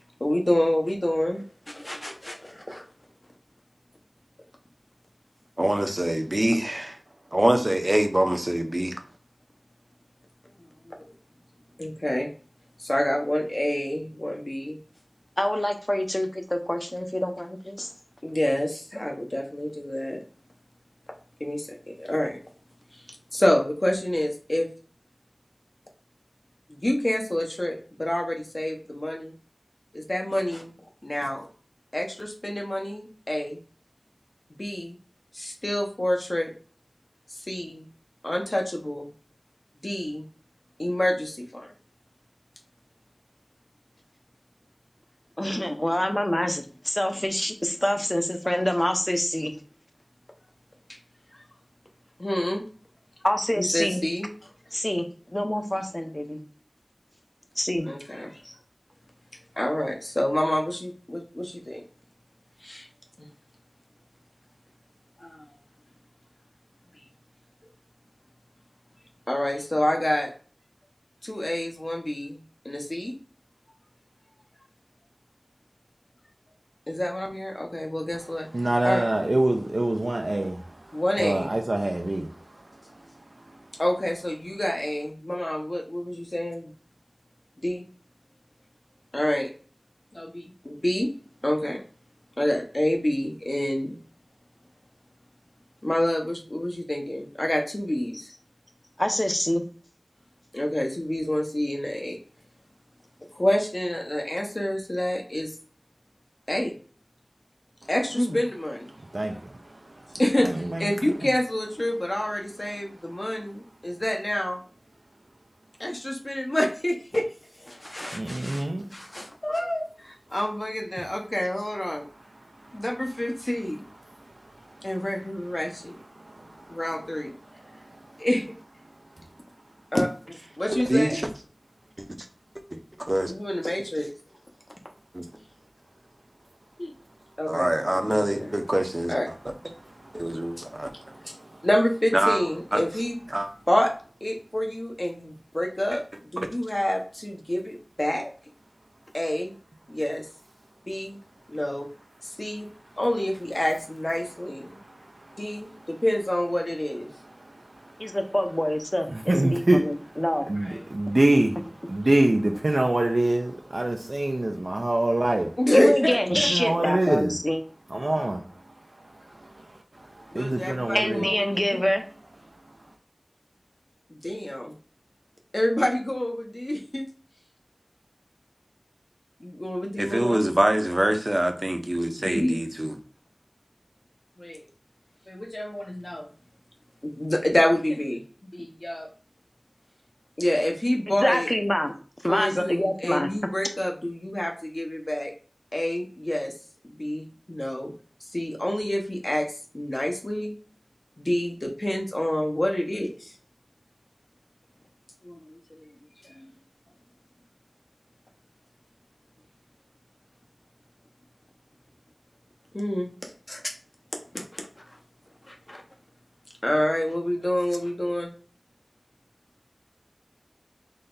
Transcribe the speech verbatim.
What we doing? What we doing? I want to say B. I want to say A, but I'm going to say B. Okay. So I got one A, one B. I would like for you to repeat the question if you don't mind, please. Yes, I would definitely do that. Give me a second. All right. So the question is, if you cancel a trip but already saved the money, is that money now extra spending money? A. B. Still for a trip. C. Untouchable. D. Emergency fund. Well, I'm a my selfish stuff since it's random. I'll say C. Hmm. I'll say C. C. C. No more frosting, baby. C. Okay. All right. So, Mama, what you what what you think? Um, B. All right. So I got two A's, one B, and a C. Is that what I'm hearing? Okay. Well, guess what? No, no, no. It was it was one A. One A. Uh, I saw had B. Okay, so you got A. Mama, what what was you saying? D? All right. No, B. B? Okay. I got A, B, and my love, what, what was you thinking? I got two B's. I said C. Okay, two B's, one C, and an A. Question, the answer to that is A. Extra spending money. Thank you. If you cancel a trip but already saved the money, is that now extra spending money? Mm-hmm. I'm looking at that. Okay, hold on. Number fifteen in Rapid Ratchet, round three. uh, what you say? You in the Matrix. Okay. All right, uh, Melly, good question. All right. It was uh, number fifteen. Nah, if he uh, bought it for you and you break up, do you have to give it back? A, yes. B, no. C, only if he asks nicely. D, depends on what it is. He's the fuckboy, so it's B for me. No. D, D, depending on what it is. I done seen this my whole life. You ain't getting shit back on C. Come on. Indian giver. Damn. Everybody going with D? You going with D? If it was vice versa, I think you would say D, D too. Wait. Wait, whichever one is no. Th- that would be B. B, yup. Yeah, if he bought exactly, it mom. Mine's on the and mine. You break up, do you have to give it back? A, yes. B, no. C, only if he asks nicely. D, depends on what it is. Hmm. All right, what we doing? What we doing?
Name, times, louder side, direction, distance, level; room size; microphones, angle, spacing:
voice 1, 0.2-2.8 10.8-11.0 11.8-12.3 12.8-14.8 18.2-20.2 21.4-22.4 23.3-24.7 26.7-29.3 29.9-30.7 31.0-31.5 31.9-33.6 34.6-35.0 35.3-36.5 37.3-37.9 38.2-39.1 39.8-40.3 40.8-41.7 52.2-52.6 53.6-54.3 57.9-58.6 59.6-61.8 62.6-62.9 63.2-63.3 65.2-65.4 69.3-70.3 71.2-73.2 76.9-78.5 78.8-79.0 80.9-81.5 83.8-86.7 87.6-87.9 89.1-89.5 90.1-91.1 91.4-91.8 92.4-94.0 95.8-98.4 100.5-102.2 103.3-105.5 106.5-106.7 107.9-108.9 110.1-114.6 115.8-117.2 117.6-118.6 118.9-122.1 122.7-123.8 124.8-125.9 126.7-127.3 128.2-128.4 129.9-131.2 133.3-134.1 136.8-136.9 137.4-138.5 139.1-139.3 141.2-141.3 141.6-143.2 143.7-143.9 144.2-146.0 146.3-148.3 149.1-149.6 149.9-150.2 150.9-151.2 151.5-151.9 152.2-152.7 153.0-154.7 155.4-157.1 160.6-160.7 165.6-166.5 170.3-171.8 174.1-174.7 175.5-177.0 179.4-180.4 182.1-182.6 184.4-184.7 185.3-186.3 187.0-189.1 190.4-191.5 192.3-195.3 195.7-196.5 196.8-197.9 198.3-199.5 199.7-200.5 201.2-203.3 205.2-205.8 206.2-206.6 212.7-213.6 214.3-214.7 215.4-215.8 216.6-218.3, left 1 dB, 50° left, 1.0 m, -28 dB
voice 2, 5.6-7.0 7.3-9.0 130.7-131.3 132.0-132.1 133.0-133.3 135.1-135.2 137.5-139.1 140.1-140.9 142.1-142.4 142.7-142.8 143.3-143.5 146.4-146.5 180.0-182.9, right 1 dB, 40° right, 0.7 m, -24 dB
voice 3, 15.4-17.9 45.4-49.5 53.2-54.0 54.7-56.4 57.6-57.9 99.0-99.6 108.2-108.4 158.0-160.5 165.7-167.6 170.9-172.0 191.1-191.9 192.2-193.3, left 1 dB, 30° left, 0.8 m, -26 dB
voice 4, 78.5-83.8 107.8-107.9 108.9-110.9 118.1-118.9 122.2-122.9 123.2-123.3 124.0-125.1 125.9-128.3 128.9-129.4 139.7-141.7 154.7-155.9 157.1-158.2 159.1-165.6 166.3-167.3 167.9-171.3 172.5-172.9, right 1 dB, 75° right, 0.5 m, -28 dB
4.1 x 3.3 x 3.9 m
wide cardioid pair, 40°, 0 cm